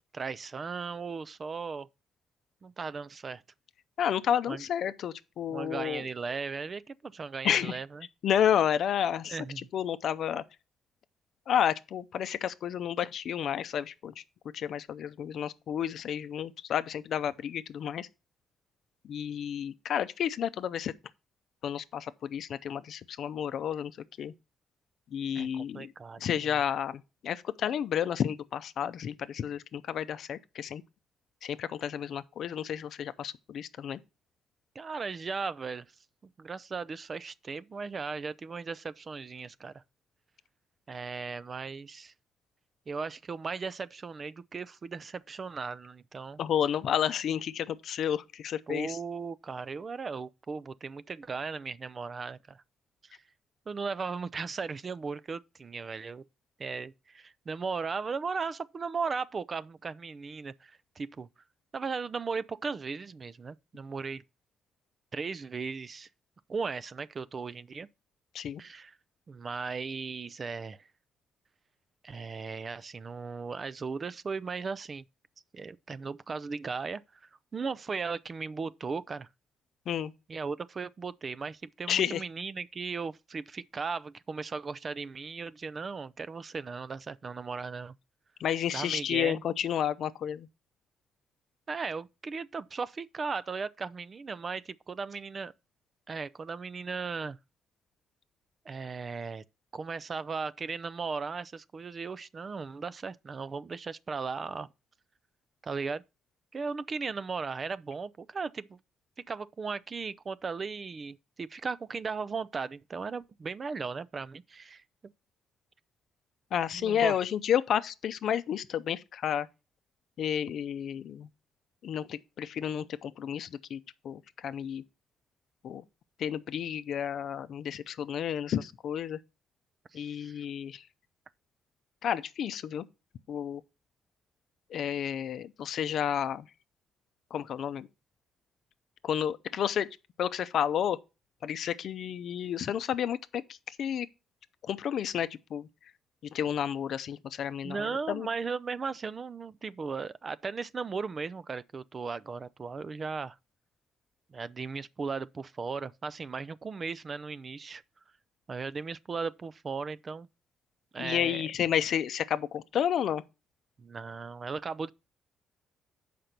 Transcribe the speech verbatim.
traição ou só não tava dando certo? Ah, não tava dando uma, certo, tipo... Uma galinha de leve, aí vê que pode ser uma galinha de leve, né? Não, era... Só que, tipo, não tava... Ah, tipo, parecia que as coisas não batiam mais, sabe? Tipo, a gente curtia mais fazer as mesmas coisas, sair junto, sabe? Sempre dava briga e tudo mais. E, cara, é difícil, né? Toda vez que você nos passa por isso, né? Tem uma decepção amorosa, não sei o quê. E... É complicado. Você já... Aí eu fico até lembrando, assim, do passado, assim, parece às vezes que nunca vai dar certo, porque sempre... Sempre acontece a mesma coisa, não sei se você já passou por isso também. Cara, já, velho. Graças a Deus faz tempo, mas já, já tive umas decepçõezinhas, cara. É, mas... Eu acho que eu mais decepcionei do que fui decepcionado, então... Oh, não fala assim, o que que aconteceu? O que que você fez? Pô, cara, eu era... Eu, pô, botei muita gaia na minha namorada, cara. Eu não levava muito a sério os namoros que eu tinha, velho. Eu é, namorava, namorava só por namorar, pô, com as, com as meninas. Tipo, na verdade eu namorei poucas vezes mesmo, né? Namorei três vezes com essa, né? Que eu tô hoje em dia. Sim. Mas, é... É, assim, no, as outras foi mais assim. É, terminou por causa de gaia. Uma foi ela que me botou, cara. Hum. E a outra foi eu que botei. Mas, tipo, tem muita menina que eu tipo, ficava, que começou a gostar de mim. E eu dizia, não, não quero você não, não dá certo não, namorar não. Mas insistia em continuar alguma coisa. É, eu queria só ficar, tá ligado, com as meninas, mas tipo, quando a menina... É, quando a menina... É... Começava a querer namorar essas coisas e eu, não, não dá certo não, vamos deixar isso pra lá, tá ligado? Porque eu não queria namorar, era bom, pô, cara, tipo, ficava com um aqui, com outro ali, tipo, ficava com quem dava vontade, então era bem melhor, né, pra mim. Ah, sim, é, hoje em dia eu passo, penso mais nisso também, ficar... E... Não ter, prefiro não ter compromisso do que, tipo, ficar me tipo, tendo briga, me decepcionando, essas coisas. E, cara, difícil, viu? Tipo, é, você já, como que é o nome? Quando, é que você, tipo, pelo que você falou, parecia que você não sabia muito bem que, que tipo, compromisso, né? Tipo, de ter um namoro assim quando você era menor. Não, também. Mas eu mesmo assim, eu não, não, tipo, até nesse namoro mesmo, cara, que eu tô agora atual, eu já, já dei minhas puladas por fora. Assim, mais no começo, né, no início. Aí eu dei minhas puladas por fora, então... É... E aí, você, mas você, você acabou contando ou não? Não, ela acabou de...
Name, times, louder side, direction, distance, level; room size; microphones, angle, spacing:
voice 1, 0.1-1.9 2.6-3.4 4.5-4.7 5.5-8.1 9.3-9.7 25.3-26.6 34.8-35.9 36.2-39.8 40.9-42.1 42.9-46.4 48.7-52.6 53.7-56.2 56.6-61.3 61.7-64.2 65.1-66.1 66.5-67.9 68.6-68.9 69.3-70.8 72.0-75.0 75.5-77.0 77.5-79.3 80.3-87.9 88.7-89.4 91.7-95.5 96.1-97.4 98.7-99.4 99.7-104.7 105.6-106.0 106.5-108.8 109.3-114.8 116.7-117.2 129.9-130.4 147.6-153.4 154.3-157.8 158.5-160.3 160.9-161.5 163.8-164.9, right 5 dB, 40° right, 0.4 m, -37 dB
voice 2, 4.0-6.1 7.4-7.8 8.2-9.4 9.7-10.4 11.5-14.1 14.5-18.1 19.1-20.9 21.6-23.9 24.2-24.3 25.1-25.9 26.2-30.8 31.4-34.0 46.4-49.0 68.3-68.6 79.9-80.1 81.9-82.2 88.4-90.5 116.5-119.5 120.2-121.3 121.8-123.8 124.0-124.8 125.6-125.8 126.2-129.2 129.9-130.8 132.0-132.9 133.3-133.6 134.7-136.5 137.3-137.9 139.0-139.9 140.2-141.0 141.4-143.4 143.8-144.1 144.6-145.7 146.3-148.3 161.0-163.2, left 9 dB, 65° left, 0.6 m, -31 dB
6.6 x 5.1 x 5.8 m
cardioid pair, 90°, 0 cm